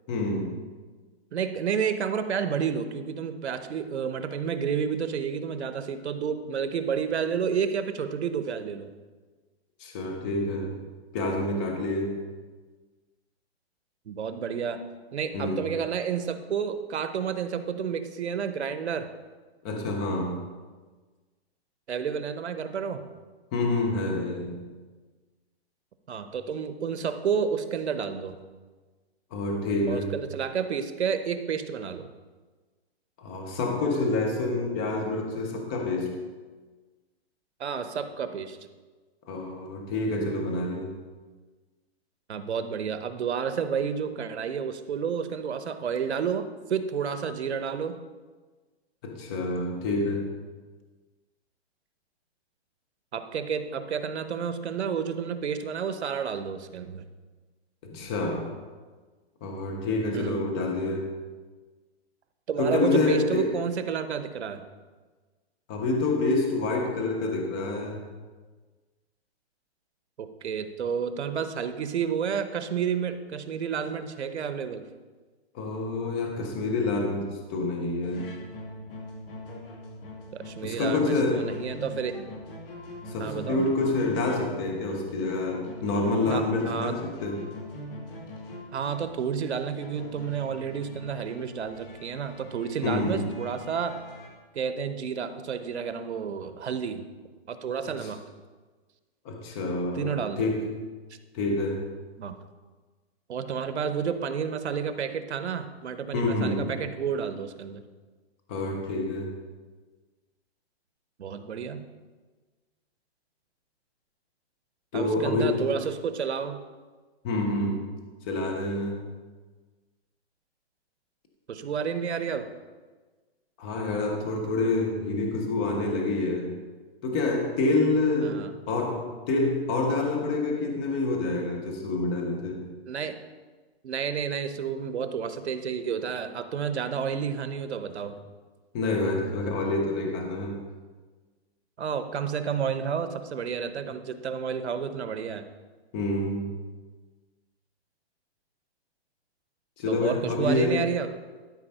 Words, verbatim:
हुँ। नहीं नहीं नहीं, एक काम करो प्याज़ बड़ी लो क्योंकि तुम प्याज़ की अ, मटर पनीर में ग्रेवी भी तो चाहिए कि तुम्हें ज़्यादा सी तो दो मतलब कि बड़ी प्याज़ ले लो एक या फिर छोटी-छोटी दो प्याज़ ले लो। अच्छा, ठीक है। प्याज़ हमने काट लिए। बहुत बढ़िया। नहीं अब तुम्हें क्या हुँ। करना है इन सबको काटो मत इन सबको तुम मिक्सी है ना ग्राइंडर अच्छा, हाँ। अवेलेबल है तुम्हारे घर पर हो? हुँ, हुँ, है, है। हाँ तो तुम उन सबको उसके अंदर डाल दो और ठीक और है। उसके अंदर चला के पीस के एक पेस्ट बना लो। अ, सब कुछ लहसुन, प्याज़, मिर्च सबका पेस्ट? हाँ सबका पेस्ट। अ, ठीक है चलो बना लिए। हाँ बहुत बढ़िया। अब दोबारा से वही जो कढ़ाई है उसको लो उसके अंदर थोड़ा सा ऑयल डालो फिर थोड़ा सा जीरा डालो। अच्छा, ठीक है। अब क्या क्या अब क्या करना है तुम्हें उसके अंदर वो जो तुमने पेस्ट बनाया वो सारा डाल दो उसके अंदर। अच्छा, और ठीक है चलो हम्म। वो डाल दिए। तो तुम्हारा क्या वो जो मुझे पेस्ट है वो ए, कौन से कलर का दिख रहा है? अभी तो पेस्ट वाइट कलर का दिख रहा है। ओके तो तुम्हारे पास हल्की सी वो है कश्मीरी मिर्च कश्मीरी लाल मिर्च है क्या अवेलेबल? अ, यार कश्मीरी लाल मिर्च तो नहीं है। कश्मीरी उसका लाल कुछ मिर्च तो नहीं है तो फिर हाँ बताओ। सब्स्टिट्यूट कुछ डाल सकते हैं क्या उसकी जगह? नॉर्मल हाँ लाल मिर्च डाल हाँ सकते हैं? हाँ तो थोड़ी सी डालना क्योंकि तुमने ऑलरेडी उसके अंदर हरी मिर्च डाल रखी है ना तो थोड़ी सी लाल मिर्च हम्म। थोड़ा सा कहते हैं जीरा सॉरी जीरा कह रहा हूँ वो हल्दी और थोड़ा सा नमक अच्छा, तीनों डाल दो। ठीक, ठीक है। हाँ और तुम्हारे पास वो जो पनीर मसाले का पैकेट था ना मटर पनीर हम्म, मसाले का हम्म। पैकेट वो डाल दो उसके अंदर। और ठीक है। बहुत बढ़िया। तो अब उसके अभी अंदर थोड़ा सा उसको चलाओ। हम्म, हम्म, चला रहे हैं। खुशबू आ रही नहीं आ रही अब? हाँ यार थोड़े थोड़े धीरे खुशबू आने लगी है। तो क्या तेल हाँ और तेल और डालना पड़ेगा कि इतने में ही हो जाएगा जो शुरू में डाले थे? नहीं नहीं नहीं नहीं शुरू में बहुत थोड़ा सा तेल चाहिए होता है अब तुम्हें ज़्यादा ऑयली खानी हो तो बताओ। नहीं भाई वाले तो नहीं खाना है। ओ कम से कम ऑयल खाओ सबसे बढ़िया रहता है कम जितना कम ऑयल खाओगे उतना बढ़िया है। हम्म। तो चलो भाई और अब खुशबू आ रही ये नहीं आ रही अब?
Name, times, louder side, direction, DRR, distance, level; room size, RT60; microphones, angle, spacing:
voice 1, 0.1-0.6 9.8-10.8 11.1-12.2 15.3-15.7 19.6-20.5 23.5-24.7 29.3-30.1 33.2-36.2 39.3-41.0 49.0-50.3 57.8-58.6 59.4-61.1 62.6-63.6 65.7-68.1 75.5-78.4 80.6-81.5 83.1-87.4 92.8-93.3 97.8-98.1 99.2-100.7 101.3-101.9 106.1-106.8 108.5-109.3 114.9-115.8 117.2-118.0 118.3-119.1 123.6-126.6 127.0-132.7 138.7-140.6 145.9-146.5 149.8-150.8, left 2 dB, 10° left, 2 dB, 0.3 m, -27 dB
voice 2, 1.3-8.9 14.1-14.8 15.1-19.1 21.9-23.1 26.1-28.4 29.9-32.1 37.6-38.6 42.3-48.0 53.1-57.0 60.1-60.4 62.5-64.7 70.2-74.9 80.3-82.2 83.2-83.7 86.3-87.0 88.7-94.0 94.5-97.1 97.5-98.2 99.9-100.5 102.2-102.4 103.3-107.8 111.2-111.8 114.9-116.6 121.5-122.5 128.2-128.5 132.9-133.2 133.8-138.2 141.8-145.4 149.9-151.1, right 7 dB, 85° right, 10 dB, 0.9 m, -30 dB
Fight loop, 78.0-94.3, left 1 dB, 60° left, 2.3 m, -42 dB
12.0 x 5.0 x 5.5 m, 1.4 s
hypercardioid pair, 155°, 32 cm